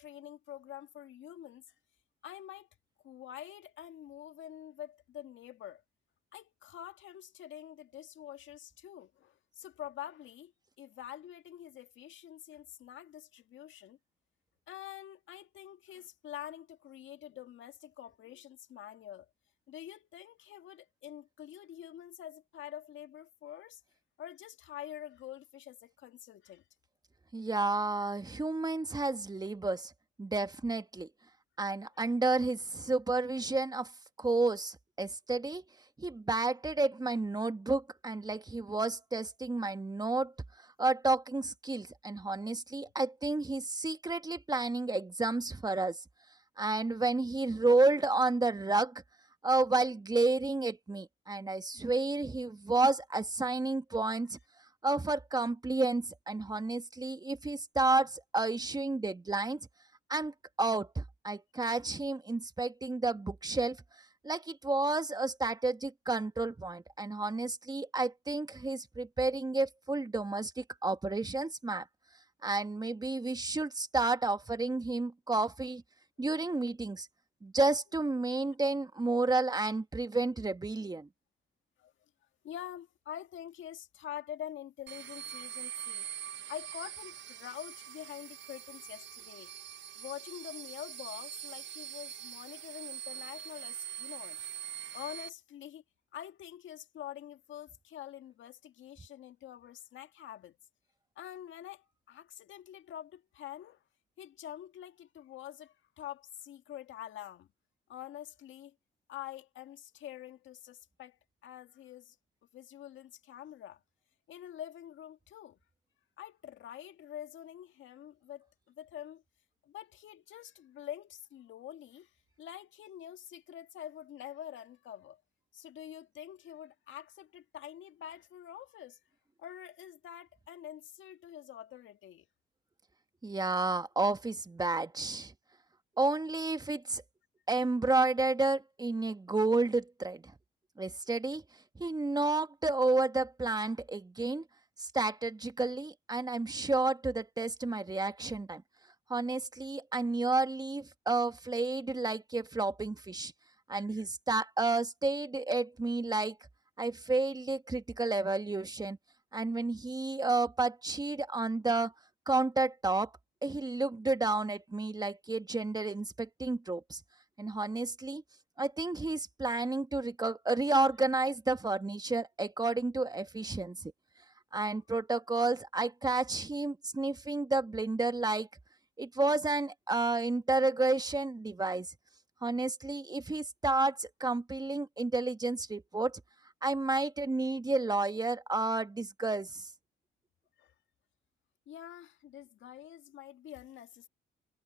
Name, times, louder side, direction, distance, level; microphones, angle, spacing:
voice 1, 0.0-1.6 2.2-2.7 3.0-5.8 6.3-10.5 10.8-14.0 14.7-19.3 19.7-23.8 24.2-26.6 32.0-32.1 76.6-76.7 81.8-81.9 82.4-89.5 90.0-94.5 94.9-95.8 96.1-100.6 101.2-103.8 104.2-107.5 107.9-108.7 109.1-112.2 112.5-113.8 114.3-115.6 116.2-119.2 119.6-122.1 122.4-125.2 125.5-129.0 129.4-132.3 153.9-154.1 170.7-170.8 190.6-190.7 191.7-194.1, left 11 dB, 75° left, 1.9 m, -46 dB
voice 2, 27.3-29.9 30.2-31.1 31.6-33.9 34.2-35.6 36.0-40.3 40.8-46.0 46.6-49.0 49.4-54.4 54.8-59.6 60.1-63.8 64.2-71.8 72.4-75.8 76.2-77.1 77.4-81.1 133.2-135.3 136.0-137.0 137.5-140.2 140.8-141.4 141.8-144.4 144.8-148.6 149.1-153.3 153.7-156.4 156.8-159.0 159.3-161.9 162.3-163.1 163.4-167.0 167.4-168.2 168.6-173.9 174.5-178.5 179.0-181.9 182.4-186.2 186.6-189.7, right 3 dB, 20° right, 1.5 m, -31 dB
sound 1, 84.9-95.3, right 10 dB, 65° right, 0.8 m, -43 dB
cardioid pair, 90°, 20 cm